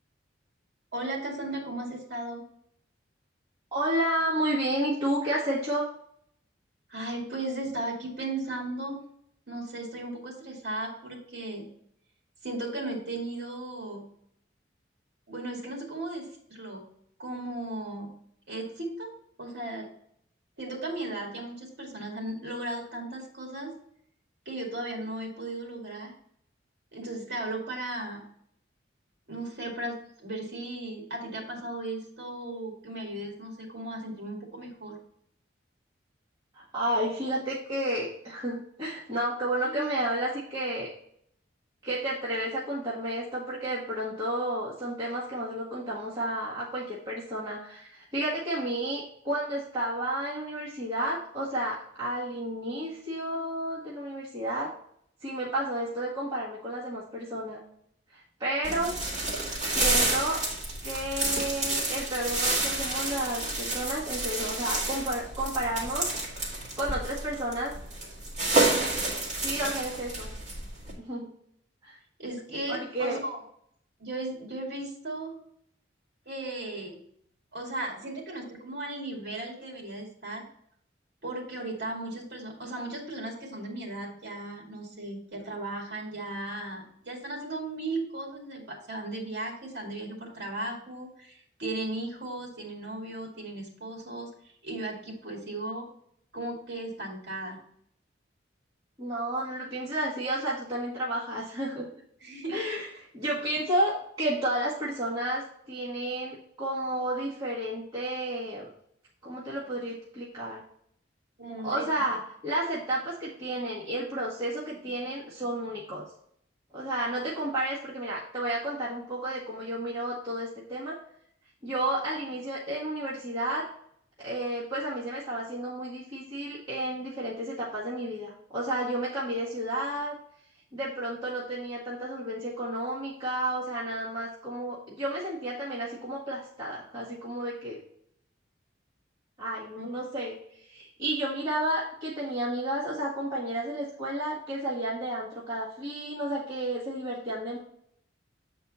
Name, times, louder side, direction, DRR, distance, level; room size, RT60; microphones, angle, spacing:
voice 1, 0.9-2.4 6.9-9.0 9.5-11.7 12.4-14.1 15.3-16.8 17.2-18.1 18.5-19.1 19.4-19.9 20.6-23.7 24.5-26.1 26.9-28.3 29.3-35.0 72.2-73.4 74.0-75.3 76.3-77.0 77.5-80.4 81.2-94.3 94.6-95.9 96.3-97.6 102.2-102.6 111.4-111.9 139.8-139.9, right 2 dB, 65° right, 0 dB, 2.3 m, -36 dB
voice 2, 3.7-5.9 36.5-40.9 41.8-54.7 55.2-57.6 58.1-59.0 59.7-60.4 60.8-66.1 66.8-67.7 69.4-70.4 71.0-71.3 71.8-71.9 72.7-73.2 99.0-102.0 102.5-108.7 109.2-110.6 111.6-116.1 116.7-121.0 121.6-123.7 124.2-130.2 130.7-137.8 139.4-147.6, right 1 dB, 20° right, -9 dB, 1.8 m, -31 dB
sound 1, 58.6-70.9, right 2 dB, 40° right, 2.1 m, -30 dB
7.9 x 4.6 x 4.2 m, 0.67 s
head